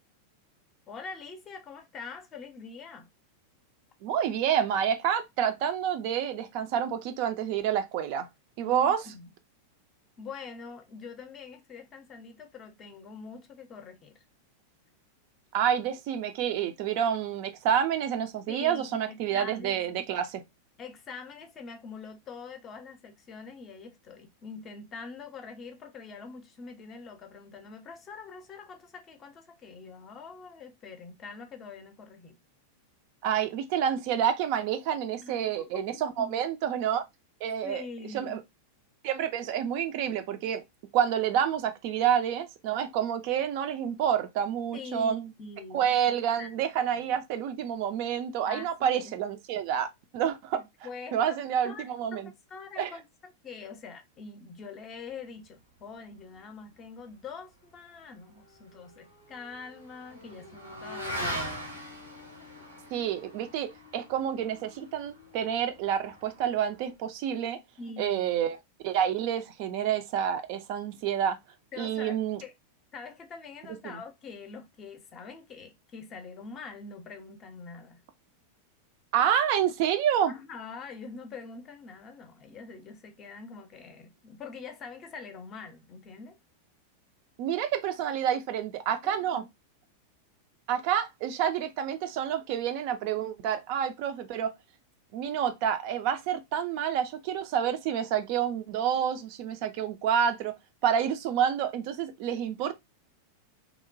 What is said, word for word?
Hola Alicia, ¿cómo estás? Feliz día. Muy bien, María, acá tratando de descansar un poquito antes de ir a la escuela. ¿Y vos? Bueno, yo también estoy descansandito, pero tengo mucho que corregir. Ay, decime, ¿qué, tuvieron exámenes en esos días o Sí, son actividades de, exámenes, de clase? exámenes, se me acumuló todo de todas las secciones y ahí estoy, intentando corregir porque ya los muchachos me tienen loca preguntándome, profesora, profesora, ¿cuánto saqué? ¿Cuánto saqué? Y yo, "Ay, esperen, calma que todavía no corregí". Ay, ¿viste la ansiedad que manejan en ese, en esos momentos, ¿no? Eh, yo Sí, me- siempre pienso, es muy increíble porque cuando le damos actividades, ¿no? Es como que no les importa mucho, sí, se cuelgan, dejan ahí hasta el último momento, ahí no así es. aparece la ansiedad, ¿no? Después, Lo hacen ya al último ay, momento. profesora, ¿cuánto saqué? O sea, y yo le he dicho, jóvenes, yo nada más tengo dos manos, entonces calma, que ya se me va a acabar el día. Sí, viste, es como que necesitan tener la respuesta lo antes posible, Y, eh, y ahí les genera esa, esa ansiedad. pero Y sabes mm, que, sabes que también he decime, notado que los que saben que, que salieron mal no preguntan nada. ah, ¿en serio? Ajá, ellos no preguntan nada, no, ellos, ellos se quedan como que, porque ya saben que salieron mal, ¿entiendes? Mira qué personalidad diferente. Acá no. Acá ya directamente son los que vienen a preguntar, ay, profe, pero mi nota eh, va a ser tan mala, yo quiero saber si me saqué un dos o si me saqué un cuatro para ir sumando. Entonces les importa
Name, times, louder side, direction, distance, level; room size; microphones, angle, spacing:
voice 1, 0.9-3.1 8.6-9.3 10.2-14.2 18.5-20.1 20.8-32.4 35.2-36.4 37.6-38.4 44.7-47.2 48.5-49.2 50.5-51.8 52.1-61.5 67.8-68.3 71.7-72.5 72.9-78.0 80.2-86.4 89.0-89.5, left 4 dB, 30° left, 0.5 m, -44 dB
voice 2, 4.0-8.3 8.6-9.0 15.5-20.4 33.2-37.0 37.4-37.8 38.1-38.4 39.0-40.6 40.9-45.3 45.7-50.6 51.1-52.3 52.8-52.9 62.9-67.6 68.0-68.6 68.8-71.4 71.8-72.4 73.8-74.0 79.1-80.3 87.4-89.4 90.7-94.5 95.1-100.5 100.8-102.7, right 9 dB, 45° right, 0.3 m, -28 dB
Motorcycle / Accelerating revving vroom, 58.2-66.9, equal, 90° right, 0.9 m, -41 dB
2.9 x 2.1 x 2.5 m
figure-of-eight pair, 90°, 0 cm